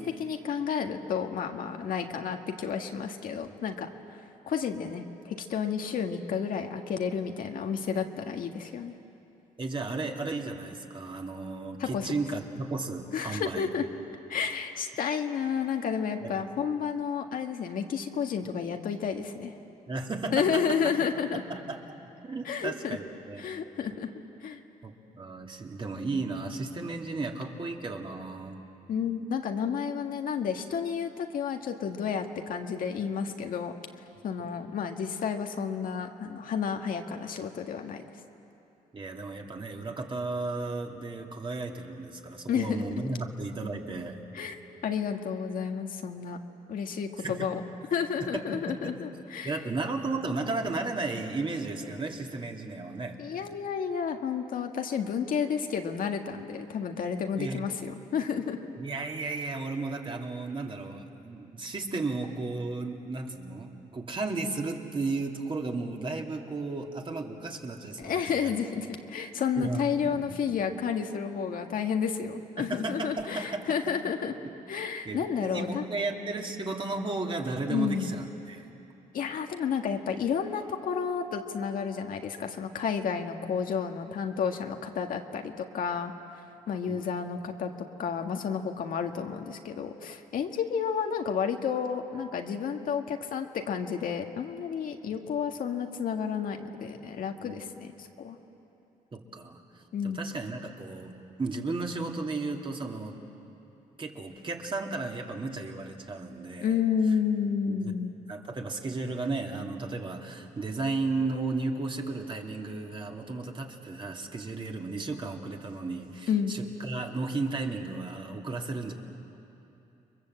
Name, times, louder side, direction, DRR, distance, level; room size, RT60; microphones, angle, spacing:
voice 1, 0.0-3.9 4.5-8.9 11.8-12.1 13.1-13.9 14.3-19.5 20.3-21.4 22.4-23.0 23.4-24.1 24.4-24.6 28.9-33.7 34.2-38.0 42.5-42.8 44.3-44.6 44.8-46.4 46.7-47.6 47.9-49.6 53.2-58.6 68.0-74.3 74.7-75.8 77.7-78.1 79.1-86.1 86.7-87.7 88.0-98.4 99.9-100.2 106.6-108.1 116.3-116.5, left 7 dB, 75° left, 4 dB, 1.7 m, -31 dB
voice 2, 9.6-13.7 16.2-16.5 19.9-20.6 21.5-21.8 22.3-23.4 24.8-28.6 38.9-44.2 47.2-47.5 48.3-48.9 49.4-53.2 57.4-57.7 58.8-68.6 69.6-70.3 72.6-73.9 75.0-78.7 86.9-87.0 97.4-97.6 99.1-99.6 100.0-101.1 101.4-103.2 104.0-106.7 107.7-107.9 108.3-118.9, right 3 dB, 35° right, 1 dB, 2.7 m, -34 dB
30.0 x 22.0 x 7.9 m, 2.9 s
cardioid pair, 85°, 15 cm